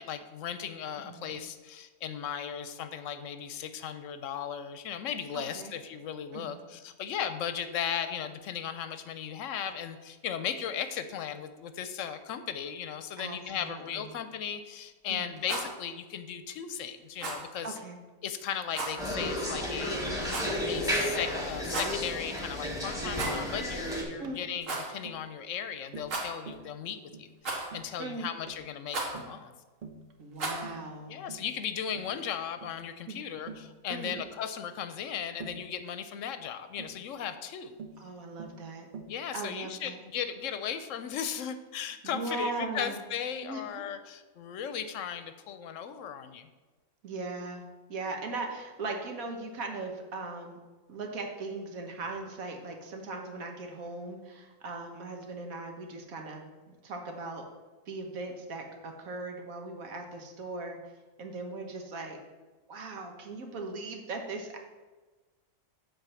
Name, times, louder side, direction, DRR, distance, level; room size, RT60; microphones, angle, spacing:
voice 1, 0.0-17.8 18.2-20.0 20.7-29.5 31.1-37.8 39.0-46.5, left 8 dB, 70° left, 10 dB, 0.9 m, -37 dB
voice 2, 1.0-1.3 5.3-5.7 6.3-6.6 13.2-14.2 15.1-15.3 17.6-18.0 24.2-24.4 28.0-28.3 30.2-31.2 33.1-33.2 33.9-34.1 38.0-38.9 39.3-40.0 42.0-43.0 43.4-43.6 47.0-47.6 47.9-50.6 50.9-57.5 57.9-60.8 61.2-62.2 62.7-64.6, right 3 dB, 85° right, 3 dB, 1.6 m, -39 dB
Rattle, 15.3-15.7 17.2-17.5 18.7-19.0 20.3-20.7 21.6-22.0 23.1-23.5 23.8-23.9 24.6-24.9 26.0-26.5 27.4-27.8 28.9-29.2 30.4-30.7, right 2 dB, 70° right, 1.9 m, -35 dB
sound 1, 19.0-24.0, left 1 dB, 5° right, 1.5 m, -32 dB
Tap, 24.2-24.4 25.0-25.2 25.9-26.2 26.5-26.7 27.1-27.3 27.7-27.9 28.5-28.7 29.1-29.4 29.8-30.1 30.6-30.9 31.3-31.5 31.9-32.2 32.6-32.8 33.5-33.7 34.2-34.4 35.4-35.7 36.8-37.0 37.8-38.0 38.4-38.6 38.9-39.2, right 5 dB, 50° right, 0.7 m, -45 dB
8.1 x 3.9 x 6.9 m, 1.3 s
omnidirectional pair, 1.4 m